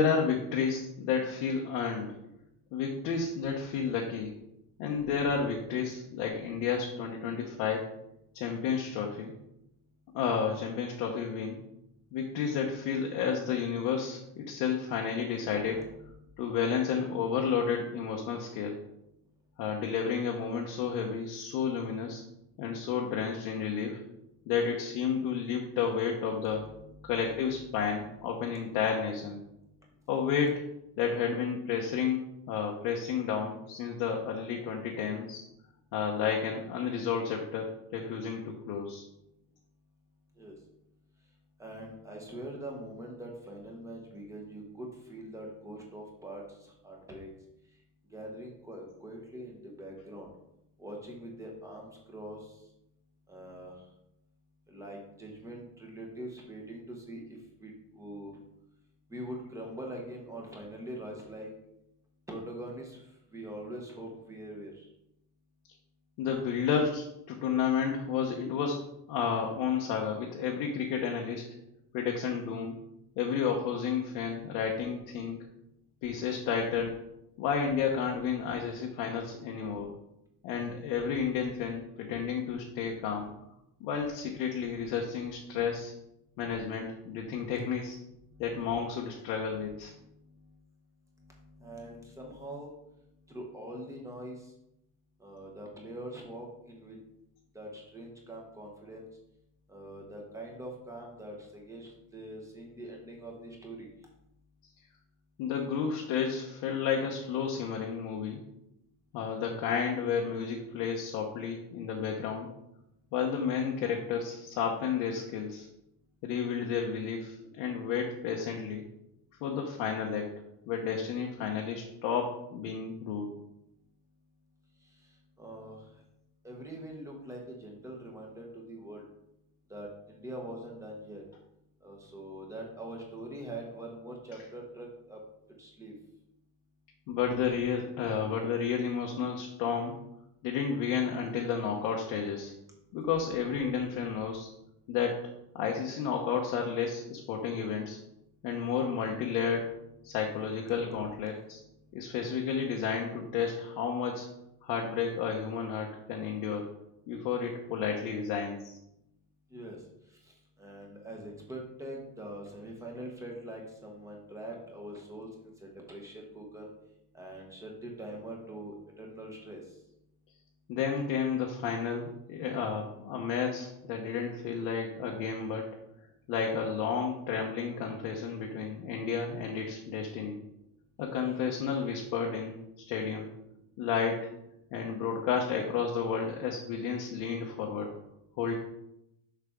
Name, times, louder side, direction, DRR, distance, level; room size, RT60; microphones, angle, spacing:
voice 1, 0.0-2.2 2.7-4.3 4.8-7.9 8.3-9.3 10.1-11.6 12.1-15.9 16.4-18.8 19.6-22.2 22.6-24.0 24.5-26.7 27.0-29.4 30.1-30.6 31.0-35.4 35.9-39.0 66.2-71.4 71.9-72.8 73.2-75.4 76.0-77.0 77.4-79.9 80.4-83.3 83.8-85.9 86.4-88.0 88.4-89.9 105.4-108.4 109.1-112.5 113.1-115.7 116.2-118.8 119.4-120.3 120.7-123.3 137.1-140.0 140.4-142.5 142.9-144.5 144.9-145.2 145.5-148.0 148.4-149.7 150.0-151.6 151.9-154.3 154.6-156.7 157.1-158.8 170.7-175.8 176.3-180.4 181.0-182.6 182.9-183.3 183.8-184.3 184.7-187.9 188.4-188.5, left 6 dB, 50° left, 0 dB, 0.9 m, -31 dB
voice 2, 41.6-46.4 46.8-47.3 48.1-50.3 50.8-52.5 53.3-53.7 54.7-58.4 59.1-61.5 62.3-63.0 63.3-64.9 88.3-88.4 91.2-92.7 93.3-94.4 95.2-97.0 97.5-99.1 99.7-103.9 125.4-125.8 126.4-129.1 129.7-131.2 131.8-135.2 135.6-135.9 159.5-159.8 160.2-160.3 160.6-166.7 167.1-169.6, right 1 dB, 5° right, 0 dB, 1.0 m, -43 dB
6.7 x 5.8 x 3.6 m, 0.82 s
cardioid pair, 175°, 44 cm